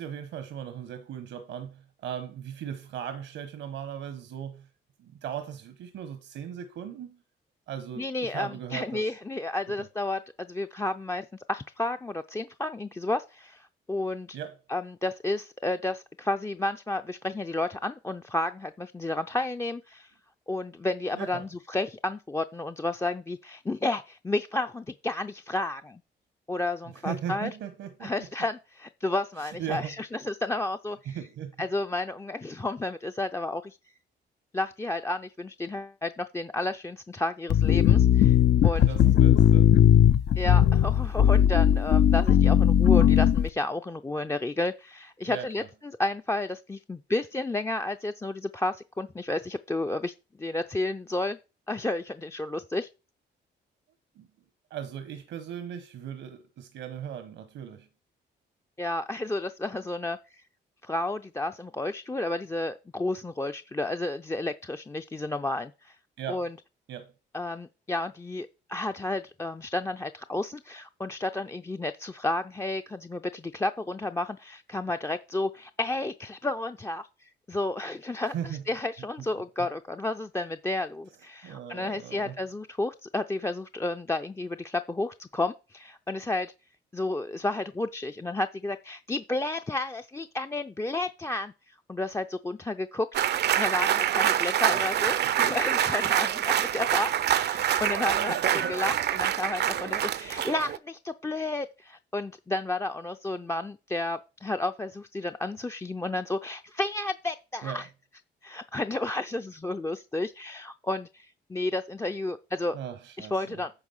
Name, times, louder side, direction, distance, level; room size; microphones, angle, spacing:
voice 1, 0.0-4.7 5.0-7.2 7.7-9.1 9.8-9.9 14.3-14.6 21.1-21.4 27.0-28.3 29.4-29.9 31.0-31.5 38.8-39.7 45.3-45.7 54.2-54.3 54.7-57.9 66.2-66.4 66.9-67.1 78.3-78.6 81.4-82.3 94.7-94.8 95.2-95.6 107.6-107.8 112.7-113.6, right 9 dB, 85° right, 1.0 m, -38 dB
voice 2, 8.0-14.4 14.7-20.1 20.5-26.0 26.5-27.5 28.0-31.2 31.6-33.8 34.5-38.4 38.6-38.9 40.4-50.1 50.4-51.4 51.7-52.9 58.8-60.4 60.8-66.0 66.3-66.5 67.3-86.5 86.9-93.1 93.5-97.1 97.4-107.9 108.4-112.8 113.2-113.7, left 2 dB, 15° left, 0.5 m, -32 dB
sound 1, 37.5-43.5, left 10 dB, 65° left, 0.6 m, -19 dB
sound 2, 93.1-100.8, right 10 dB, 65° right, 0.6 m, -26 dB
9.8 x 3.6 x 7.0 m
cardioid pair, 75°, 19 cm